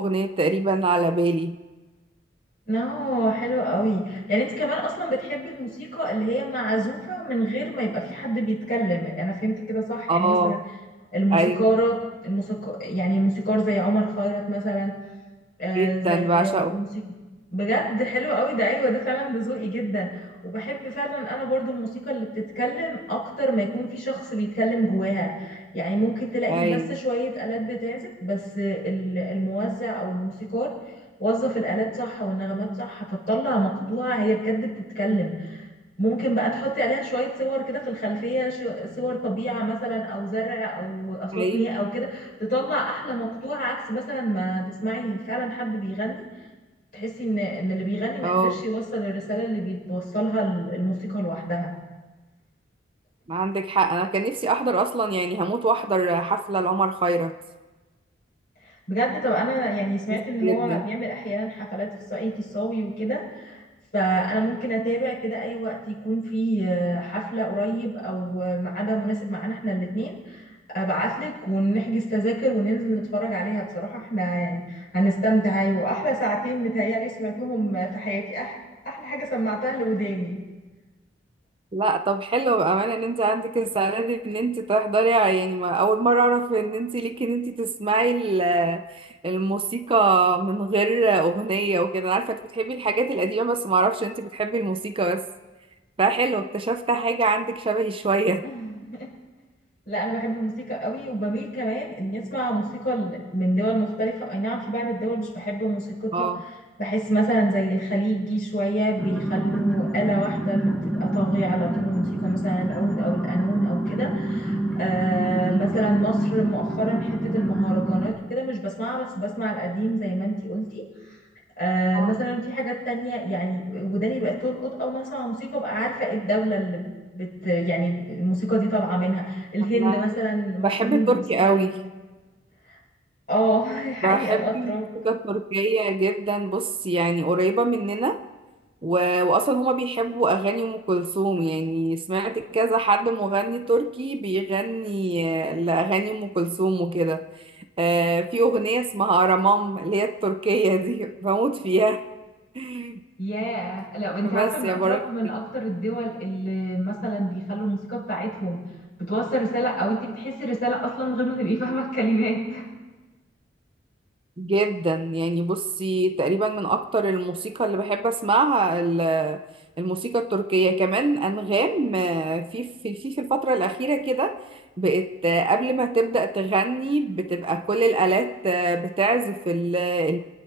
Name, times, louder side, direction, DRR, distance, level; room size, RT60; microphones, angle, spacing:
voice 1, 0.0-1.6 10.1-10.6 11.3-11.7 15.7-16.7 26.5-27.0 35.1-35.2 41.3-41.7 48.2-48.6 53.3-57.3 60.1-60.8 81.7-95.2 96.0-98.4 106.1-106.4 115.2-115.7 121.9-122.2 129.8-130.1 130.6-131.7 134.0-134.7 135.0-138.2 138.8-147.2 147.6-152.0 152.5-153.0 154.2-155.0 164.4-169.4 169.8-180.2, right 3 dB, 30° right, 9 dB, 0.6 m, -23 dB
voice 2, 2.7-10.6 11.1-12.0 12.2-15.0 15.6-17.0 17.5-30.7 31.2-35.7 36.0-46.2 46.9-51.7 58.6-63.6 63.9-78.6 78.8-80.4 98.4-99.1 99.8-106.3 106.8-121.2 121.6-126.8 127.1-131.7 132.7-132.8 133.3-134.8 153.2-158.6 159.0-162.7, right 1 dB, 50° left, -4 dB, 6.7 m, -26 dB
sound 1, 109.0-118.1, right 1 dB, 5° left, 1.3 m, -27 dB
26.5 x 9.7 x 4.3 m, 1.2 s
head